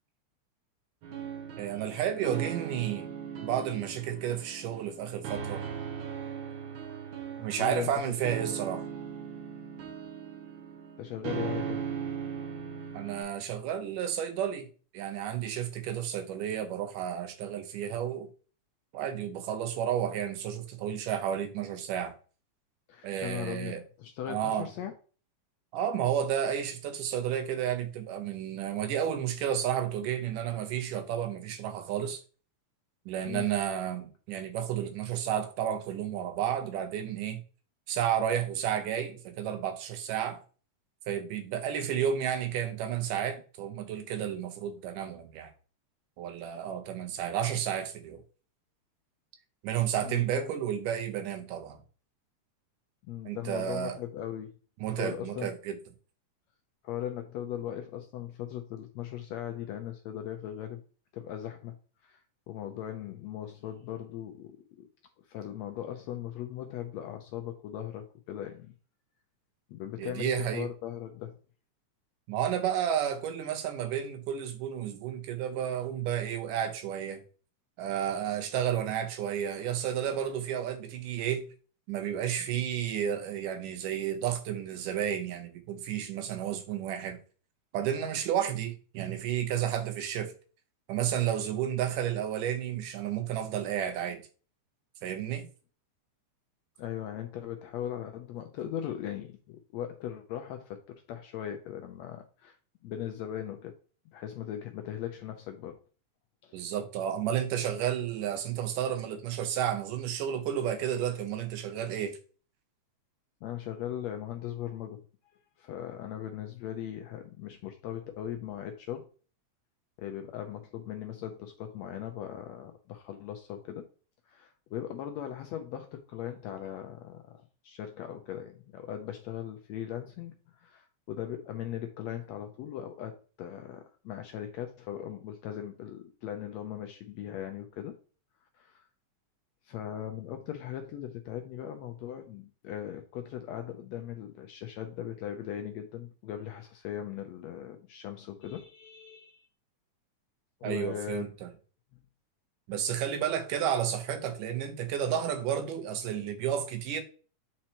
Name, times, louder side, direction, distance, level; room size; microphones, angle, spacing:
sound 1, 1.0-13.2, right 7 dB, 70° right, 2.6 m, -38 dB
voice 1, 1.6-3.1 3.4-5.6 7.4-8.9 12.9-14.7 14.9-18.3 18.9-22.1 23.0-23.8 24.3-24.7 25.7-32.2 33.1-37.4 37.9-40.4 41.1-45.5 46.2-48.2 49.6-51.8 53.3-54.0 54.8-55.8 70.0-70.7 72.3-77.2 77.8-81.5 81.9-87.2 87.7-90.3 90.9-94.2 95.0-95.5 106.5-112.2 150.6-151.5 152.7-157.0, right 9 dB, 85° right, 2.5 m, -31 dB
voice 2, 7.6-8.2 11.0-11.9 22.9-24.9 33.2-33.5 50.0-50.5 53.0-54.6 54.9-55.5 56.8-60.8 61.1-61.8 62.0-64.9 65.3-68.8 69.7-71.4 96.8-102.6 102.8-103.7 104.1-105.8 106.4-106.6 113.4-115.0 115.6-119.1 120.0-123.9 124.3-138.0 138.5-138.8 139.6-149.5 150.6-151.4 151.9-152.0, left 10 dB, 80° left, 1.6 m, -39 dB
8.4 x 4.4 x 2.9 m
omnidirectional pair, 3.6 m